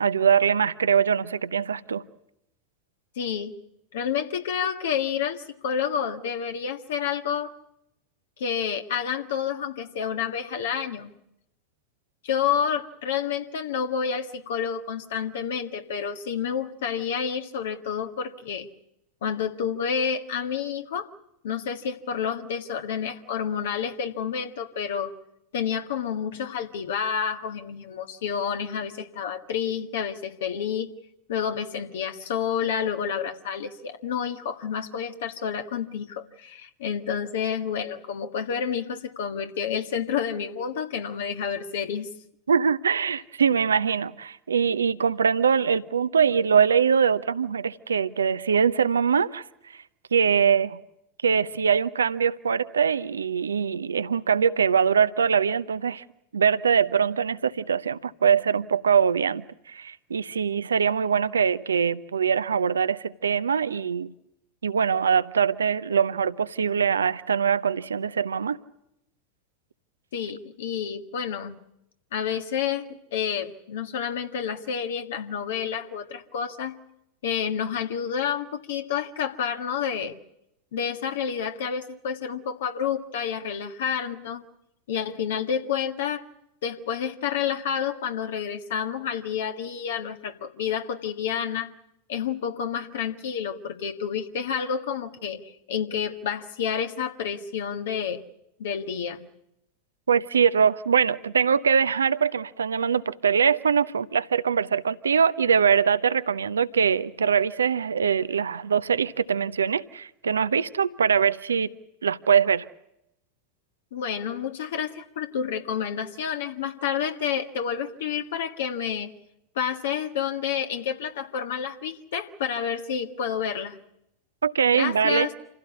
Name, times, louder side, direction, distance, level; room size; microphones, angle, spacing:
voice 1, 0.0-2.0 42.5-49.4 50.1-50.8 51.2-56.0 56.3-64.1 64.6-68.6 100.1-111.7 112.0-112.6 124.4-125.3, right 7 dB, 75° right, 0.8 m, -23 dB
voice 2, 3.1-3.5 3.9-7.5 8.4-11.1 12.2-18.7 19.2-21.1 21.4-25.1 25.5-30.9 31.3-42.1 70.1-71.6 72.1-76.7 77.2-80.2 80.7-84.4 84.9-86.2 86.6-91.7 92.1-98.2 98.6-99.2 109.5-109.6 113.9-119.1 119.5-123.8 124.7-125.3, left 7 dB, 60° left, 1.6 m, -29 dB
27.5 x 16.5 x 8.4 m
figure-of-eight pair, 85°, 0 cm